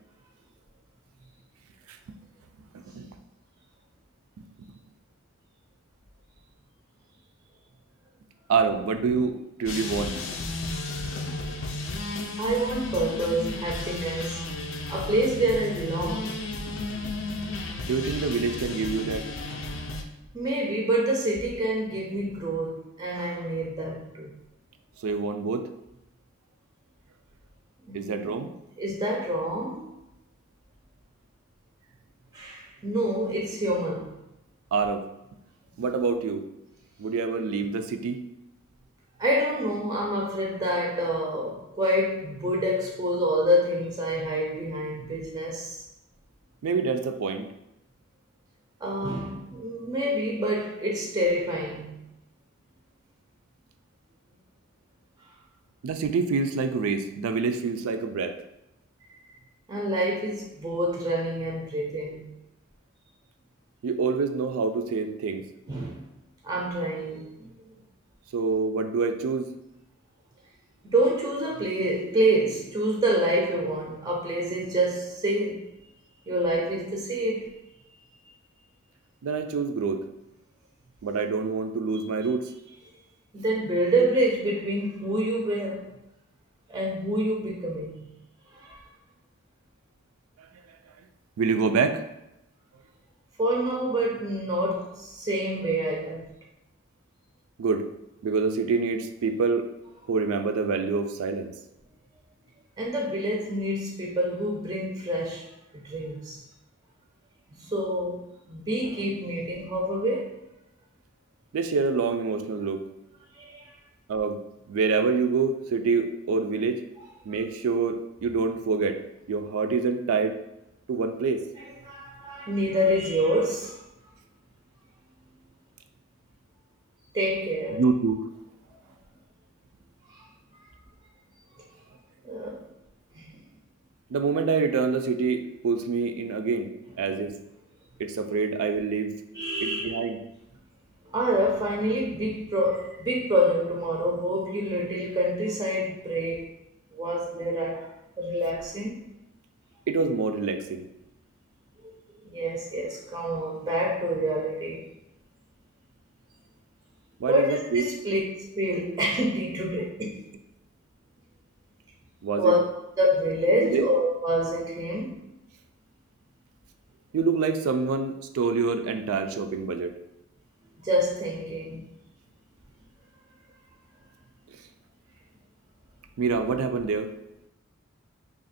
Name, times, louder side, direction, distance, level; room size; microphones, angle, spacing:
voice 1, 8.5-10.1 11.1-11.2 17.9-19.2 25.0-25.7 27.9-28.5 34.7-35.0 35.8-36.4 37.0-38.2 46.6-47.5 55.8-58.4 63.8-65.4 68.3-69.5 79.2-80.0 81.0-82.5 91.4-92.0 97.6-97.9 98.2-99.7 100.1-101.5 111.5-112.8 114.1-114.4 114.7-116.8 117.3-119.0 119.3-120.4 120.9-121.4 127.7-128.2 134.1-136.7 137.0-137.3 138.0-139.1 139.6-140.2 149.9-150.8 157.2-157.8 162.2-162.6 163.5-163.9 167.1-169.9 176.2-177.1, right 4 dB, 80° right, 0.3 m, -26 dB
sound 1, 9.6-20.0, left 2 dB, 60° left, 0.4 m, -33 dB
voice 2, 12.4-14.4 14.9-16.5 20.3-24.3 27.8-28.1 28.8-29.9 32.3-34.1 39.2-45.8 48.8-52.0 59.7-62.3 65.7-66.1 66.4-67.7 70.8-75.7 76.3-77.5 83.3-85.9 86.7-88.2 88.5-88.8 93.4-96.3 102.8-106.4 107.6-110.3 113.4-113.7 121.8-123.8 127.1-127.8 130.1-130.2 131.5-131.7 132.2-132.6 133.1-133.4 139.3-140.0 141.1-146.4 146.9-147.9 148.2-149.0 151.8-151.9 152.2-154.9 157.3-160.2 162.4-162.6 163.0-165.2 170.8-171.9, equal, 20° right, 0.4 m, -27 dB
2.8 x 2.5 x 4.1 m
head